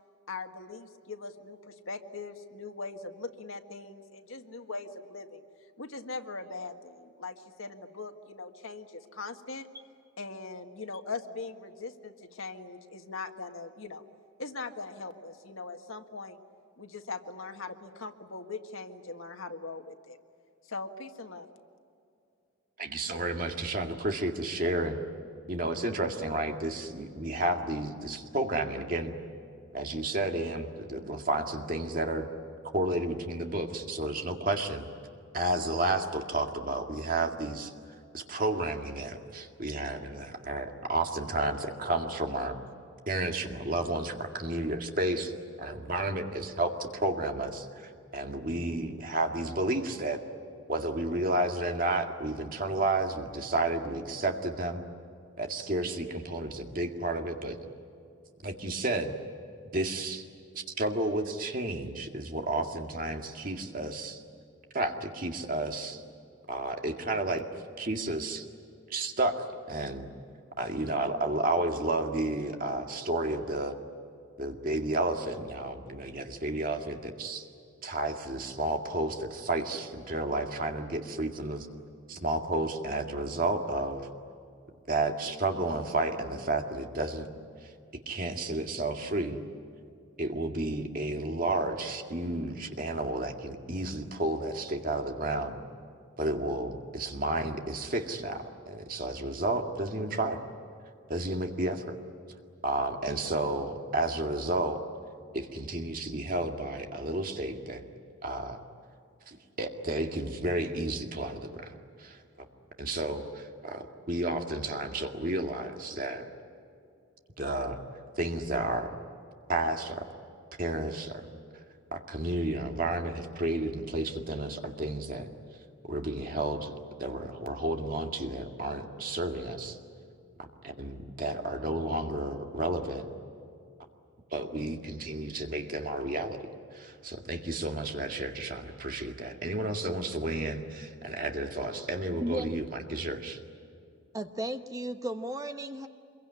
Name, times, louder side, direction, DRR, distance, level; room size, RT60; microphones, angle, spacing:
voice 1, 0.3-5.4 5.8-9.7 10.2-14.0 14.4-16.4 16.8-20.2 20.7-21.5, left 3 dB, 90° left, 7 dB, 1.7 m, -40 dB
voice 2, 22.8-25.0 25.5-29.1 29.7-32.3 32.7-34.9 35.3-37.7 38.1-42.6 43.1-45.3 45.6-50.2 50.7-54.8 55.4-57.6 58.4-59.1 59.7-60.2 60.5-64.2 64.7-66.0 66.5-67.4 67.8-68.4 68.9-69.4 69.7-70.1 70.6-73.8 74.4-77.5 77.8-81.7 82.1-84.1 84.9-87.3 88.1-89.4 90.2-95.6 96.2-100.4 101.1-102.0 102.6-104.8 105.3-107.8 108.2-108.6 109.3-112.2 112.8-116.3 117.4-117.8 118.2-118.9 119.5-120.1 120.6-121.3 121.9-125.3 125.9-126.7 127.0-129.8 130.4-133.1 134.3-136.4 136.7-143.4, right 2 dB, 45° right, 4 dB, 2.1 m, -31 dB
voice 3, 142.2-142.5 144.1-145.9, right 1 dB, 15° right, 7 dB, 1.1 m, -34 dB
26.0 x 23.0 x 9.7 m, 2.5 s
head